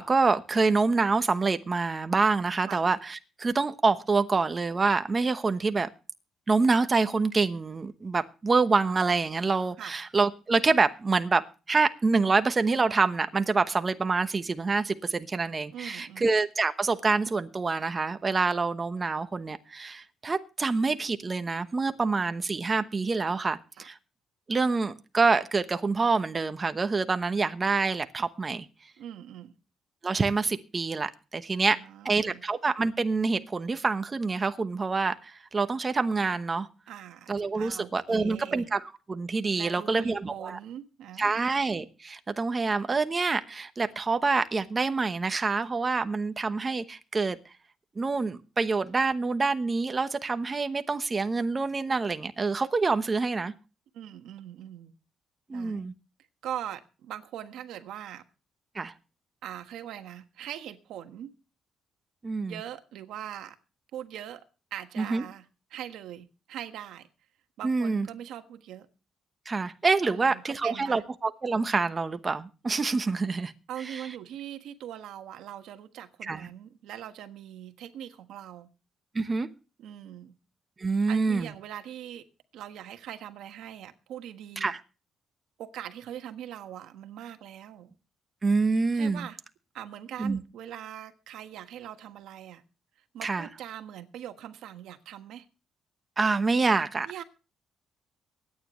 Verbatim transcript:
ก็เคยโน้มน้าวสำเร็จมาบ้างนะคะ แต่ว่าคือต้องออกตัวก่อนเลยว่า ไม่ใช่คนที่แบบโน้มน้าวใจคนเก่งแบบเวอร์วัง อะไรอย่างงั้น เรา ค่ะ เรา เราแค่แบบเหมือนแบบ ห้า หนึ่งร้อยเปอร์เซ็นต์ ที่เราทำน่ะ มันจะแบบสำเร็จประมาณ สี่สิบถึงห้าสิบเปอร์เซ็นต์ แค่นั้นเอง อืคม ือๆ จากประสบการณ์ส่วนตัวนะคะ เวลาเราโน้มน้าวคนเนี่ย ถ้าจำไม่ผิดเลยนะ เมื่อประมาณ สี่ห้า ปีที่แล้วค่ะ ค่ะ เรื่องก็เกิดกับคุณพ่อเหมือนเดิมค่ะ ก็คือตอนนั้นอยากได้แล็ปท็อปใหม่ อืม ๆ เราใช้มา สิบ ปีแล้ว แต่ทีเนี้ยอ๋ไอ้แล็ปอ ท็อปอะมันเป็นเหตุผลที่ฟังขึ้นไงคะคุณ เพราะว่าเราต้องใช้ทำงานเนาะ อา แล้วเราก็อา รู้สึกว่า โอเค เออ มันก็เป็นการลงทุนที่ดี เราก็เลยพยายามบอกว่า ผล อใช่ า เราต้องพยายาม "เออ เนี่ยแล็ปท็อปอะอยากได้ใหม่นะคะ เพราะว่ามันทำให้เกิดนู่น ประโยชน์ด้านนู้นด้านนี้ แล้วจะทำให้ไม่ต้องเสียเงินนู่นนี่นั่น" อะไรอย่างเงี้ย เออ เขาก็ยอมซื้อให้นะ อืม ๆ ๆ ใช่ อืม ก็บางคนถ้าเกิดว่า ค่ะ อ่า เขาเรียกว่าอะไรนะ ให้เหตุผล อืม เยอะ หรือว่าพูดเยอะ อาจจอืะอฮึ ให้เลย ให้ได้ บาอืงคนม ก็ไม่ชอบพูดเยอะ ค่ะ เอ๊ะ หรเออ ือว่าทกี็่เขเปา็นให้ไดเรา ้ เพราะเขาแค่รำคาญเราหรือเปล่า? เอาจริง ๆ มันอยู่ที่ ที่ตัวเราอะ เราจะรู้จักคนค่นะ ั้น และเราจะมีเทคนิคของเรา อือฮึ อืม อืเอาจริง ๆ อย่างม เวลาที่เราอยากให้ใครทำอะไรให้อะ พูดดี ค่ะ ๆ โอกาสที่เขาจะทำให้เราอะมันมากแล้ว อืใช่ม เปล่า? อ่า เหมือนกัน อืม เวลาใครอยากให้เราทำอะไรอะ มาคพู่ดะ จาเหมือนประโยคคำสั่ง อยากทำไหม? อา ไม่อยากอไม่ะ อยาก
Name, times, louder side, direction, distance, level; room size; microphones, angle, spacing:
voice 1, 0.0-5.9 6.5-11.4 11.7-24.0 24.5-28.7 30.0-31.8 32.0-36.7 37.3-40.6 41.2-47.4 48.0-53.5 55.5-55.9 58.7-58.9 62.2-62.6 65.0-65.2 67.6-68.1 69.5-73.5 73.9-74.1 76.2-76.5 79.1-79.5 80.8-81.5 84.6-84.8 88.4-89.3 90.2-90.4 93.2-93.5 96.2-97.1, right 4 dB, 30° right, 1.0 m, -26 dB
voice 2, 15.7-16.3 23.8-23.9 29.0-29.6 31.7-32.4 36.9-38.7 39.6-41.5 53.9-54.9 55.5-55.8 56.4-58.2 59.4-61.3 62.5-63.6 63.9-64.4 64.7-65.4 65.7-67.1 67.6-68.9 70.0-71.0 73.7-78.7 79.8-80.4 81.1-82.2 82.5-84.8 85.6-87.9 88.9-89.4 89.7-92.6 93.1-95.4 97.0-97.2, right 10 dB, 85° right, 1.4 m, -41 dB
23.5 x 9.5 x 3.1 m
cardioid pair, 90°, 0 cm